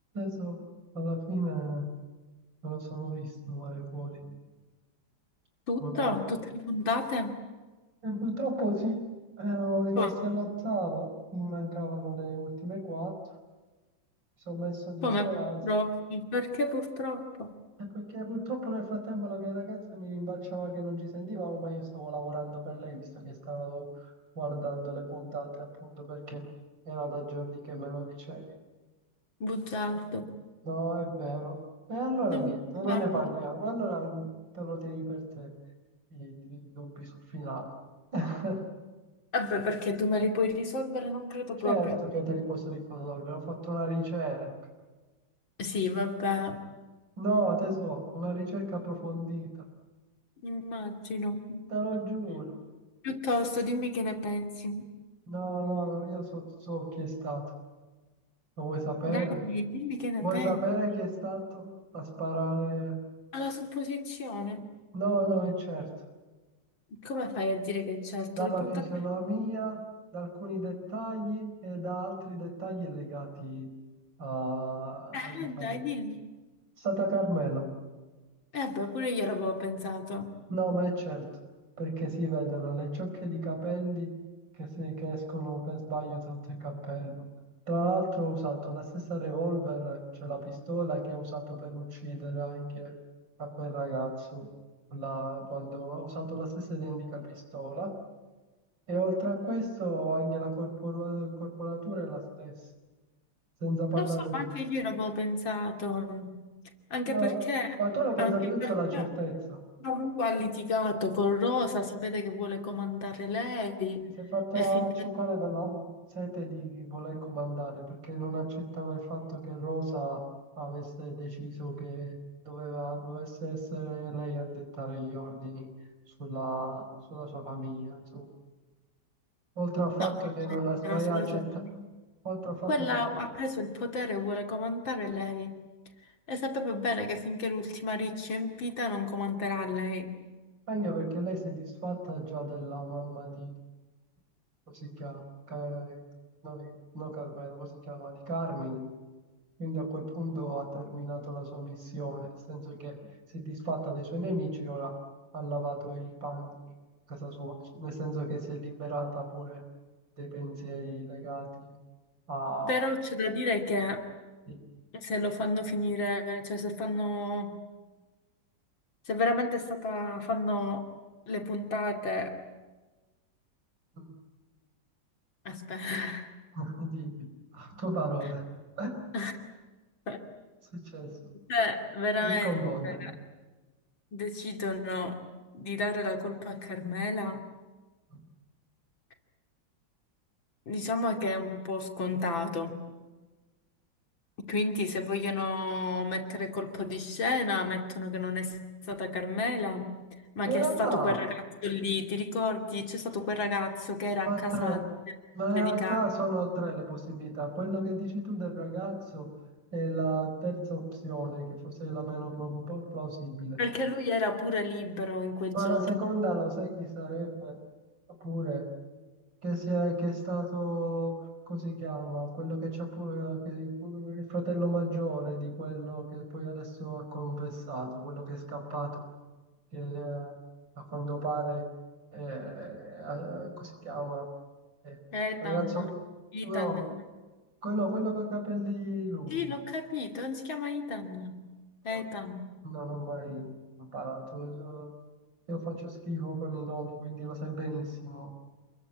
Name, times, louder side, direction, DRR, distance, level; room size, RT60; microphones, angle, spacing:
voice 1, 0.1-0.6 0.9-1.9 2.6-4.4 5.8-6.2 8.0-9.1 9.4-13.1 14.5-15.6 17.9-23.9 24.4-26.5 26.9-28.5 30.6-31.6 31.9-34.3 34.5-35.5 36.1-37.7 38.1-38.6 41.6-44.5 47.2-49.5 51.7-52.6 55.3-57.4 58.6-59.4 60.2-63.0 64.9-65.9 68.4-69.8 70.1-73.7 74.2-75.8 76.8-77.7 80.5-81.3 81.8-84.1 84.6-87.3 87.7-92.9 93.4-94.5 94.9-97.9 98.9-102.5 103.6-104.5 107.1-107.4 107.8-109.6 114.0-115.9 116.1-120.2 120.6-122.2 122.5-125.7 126.2-128.3 129.6-131.6 132.2-133.1 140.7-143.6 144.7-145.2 145.5-146.0 146.4-148.8 149.6-154.9 155.3-156.6 157.1-159.6 160.2-161.7 162.3-162.7 164.5-164.6 174.0-174.1 176.6-177.3 177.5-178.4 178.8-179.1 180.7-181.2 182.2-183.1 188.1-188.2 200.5-201.2 204.3-204.8 205.3-209.3 209.7-213.6 215.5-217.6 218.2-218.7 219.4-221.2 221.5-229.1 229.7-230.4 230.8-231.7 232.1-234.3 234.8-235.0 235.4-235.9 236.4-236.8 237.6-239.5 241.9-242.1 242.6-245.0 245.5-248.3, right 2 dB, 70° right, 5 dB, 5.4 m, -34 dB
voice 2, 5.7-7.4 10.0-10.1 15.0-15.3 15.6-17.5 29.4-30.3 32.3-32.5 32.8-33.2 39.3-42.0 45.6-46.6 50.4-51.6 53.0-54.9 59.0-60.8 63.3-64.7 67.0-68.9 75.1-76.3 78.5-80.3 103.9-106.4 106.9-107.7 108.2-109.1 109.8-114.0 114.5-114.9 130.0-130.1 130.8-131.8 132.7-135.6 136.3-140.1 162.7-164.0 165.0-167.6 169.1-170.9 171.3-172.4 175.4-176.3 179.1-179.3 180.1-180.2 181.5-183.1 184.1-185.2 185.5-187.4 190.7-192.8 194.4-198.6 198.8-199.9 200.3-201.3 201.6-204.8 205.5-206.0 213.6-216.0 235.1-235.9 236.3-236.8 239.3-241.4 241.8-242.5, left 3 dB, 80° left, 4 dB, 3.4 m, -31 dB
27.5 x 22.5 x 8.8 m, 1.2 s
omnidirectional pair, 2.1 m